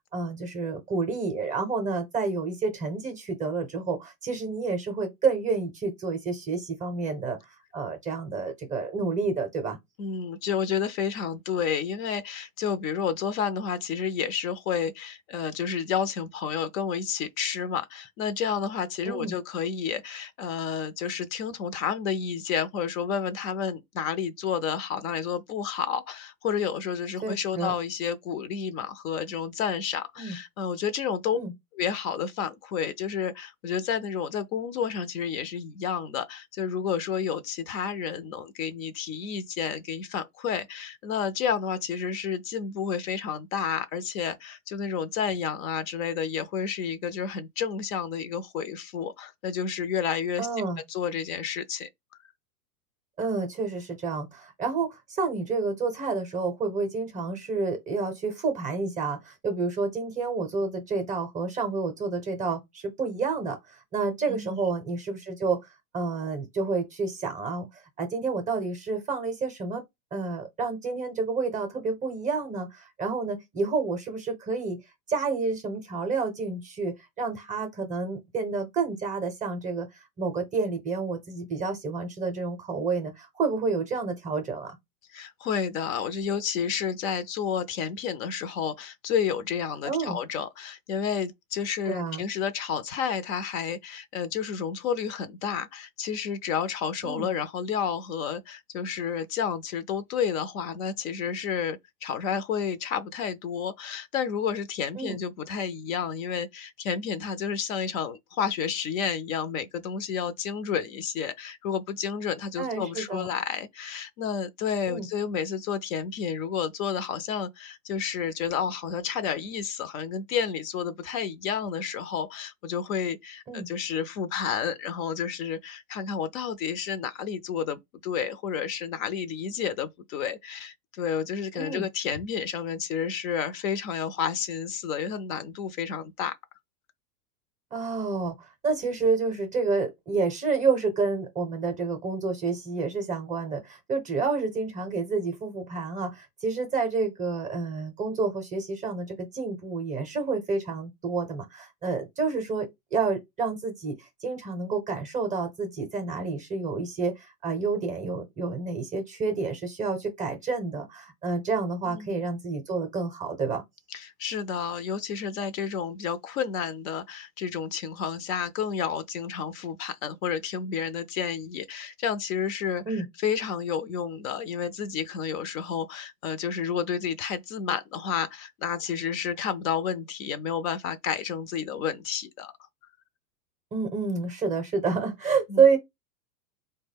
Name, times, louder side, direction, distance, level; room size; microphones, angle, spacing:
voice 1, 0.1-9.8 19.1-19.3 27.2-27.7 30.2-30.4 31.3-31.5 50.4-50.8 53.2-65.6 65.9-67.7 68.0-69.8 70.1-74.8 75.1-79.9 80.2-84.8 89.8-90.2 91.9-92.2 97.0-97.3 105.0-105.2 112.6-113.3 114.9-115.1 123.5-123.7 131.5-131.8 137.7-154.0 154.2-163.6 172.9-173.1 183.7-185.8, right 4 dB, 15° right, 0.5 m, -29 dB
voice 2, 10.0-31.4 31.7-50.5 50.9-51.9 64.3-64.6 85.1-136.4 161.9-162.2 163.9-182.5 185.5-185.6, left 7 dB, 55° left, 0.5 m, -30 dB
3.6 x 2.2 x 3.3 m
hypercardioid pair, 125°, 49 cm